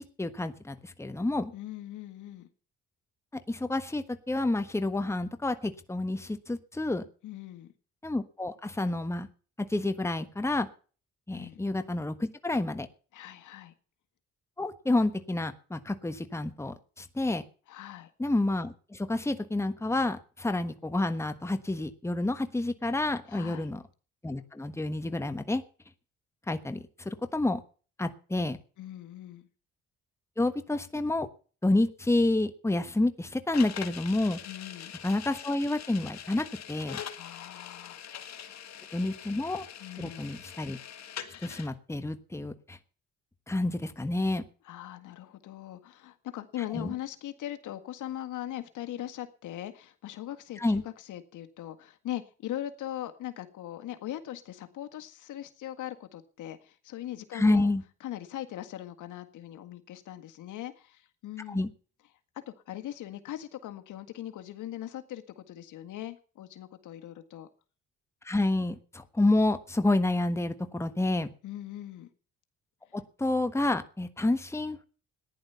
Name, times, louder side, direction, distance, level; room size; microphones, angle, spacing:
voice 1, 0.0-1.5 3.3-7.0 8.0-9.3 9.7-10.7 11.3-12.9 14.6-17.4 18.2-23.8 24.2-25.6 26.5-27.6 28.0-28.6 30.4-31.3 31.6-34.4 35.0-37.0 38.9-39.7 40.0-40.8 41.4-42.8 43.5-44.4 46.7-46.9 50.6-50.8 57.3-57.8 61.5-61.7 68.2-71.3 72.9-74.8, left 2 dB, 10° left, 1.3 m, -29 dB
voice 2, 1.5-2.5 7.2-7.7 11.3-11.6 13.1-13.7 17.7-18.1 23.3-23.7 28.8-29.5 34.4-34.9 37.1-38.0 38.4-38.6 39.0-39.1 39.8-40.3 44.6-57.7 58.0-61.6 62.5-67.5 71.4-72.1, left 12 dB, 80° left, 1.8 m, -40 dB
sound 1, 33.5-41.7, left 9 dB, 60° left, 2.0 m, -43 dB
14.5 x 10.5 x 6.9 m
cardioid pair, 90°, 30 cm